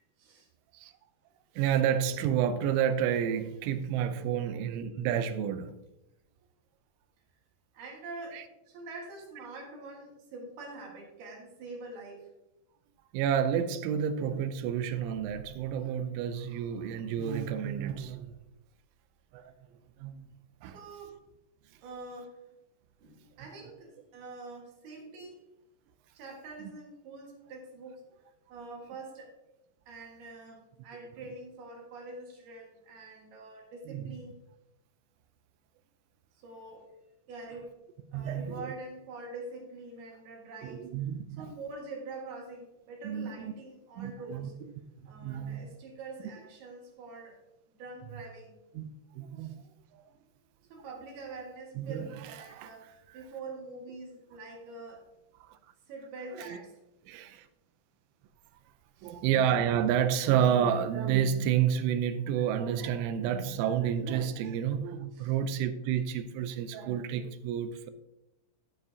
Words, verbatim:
Yeah, that's true. After that, I keep my phone in dashboard. And uh, so that's a smart one, simple habit can save a life. Yeah, let's do the appropriate solution on that. So what about does you N G O recommend it? So, uh, I think uh, safety chapter is in schools textbooks uh, first, and uh, I training for college student and uh, discipline. So yeah, re- uh, reward and for discipline and uh, drives. So more zebra crossing, better lighting on roads, uh, and stickers actions for drunk driving. So public awareness film and uh, before movies like uh, seatbelt ads. Yeah, yeah, that's uh, these things we need to understand, and that sound interesting. You know, road safety cheapers in school textbook,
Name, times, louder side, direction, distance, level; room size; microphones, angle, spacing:
voice 1, 0.2-0.5 4.1-4.3 7.7-12.3 20.6-21.2 21.8-22.4 23.0-25.4 26.1-28.0 28.5-29.4 29.9-34.4 36.3-37.0 37.3-37.8 38.1-40.9 41.4-44.5 45.0-47.4 47.7-48.6 49.4-49.5 50.7-55.1 55.9-56.8 59.0-59.2 65.1-65.3, right 3 dB, 60° right, 3.1 m, -45 dB
voice 2, 1.6-5.8 8.3-8.4 13.1-18.3 19.3-19.5 20.0-20.3 20.6-20.8 26.6-26.7 33.9-34.2 38.1-38.7 40.6-41.5 43.0-43.5 44.0-44.5 45.0-45.7 48.8-48.9 49.1-49.6 49.9-50.0 51.8-52.7 55.4-55.6 56.5-56.6 57.1-57.5 59.0-67.9, right 9 dB, 80° right, 2.9 m, -30 dB
13.0 x 6.9 x 2.7 m
omnidirectional pair, 5.8 m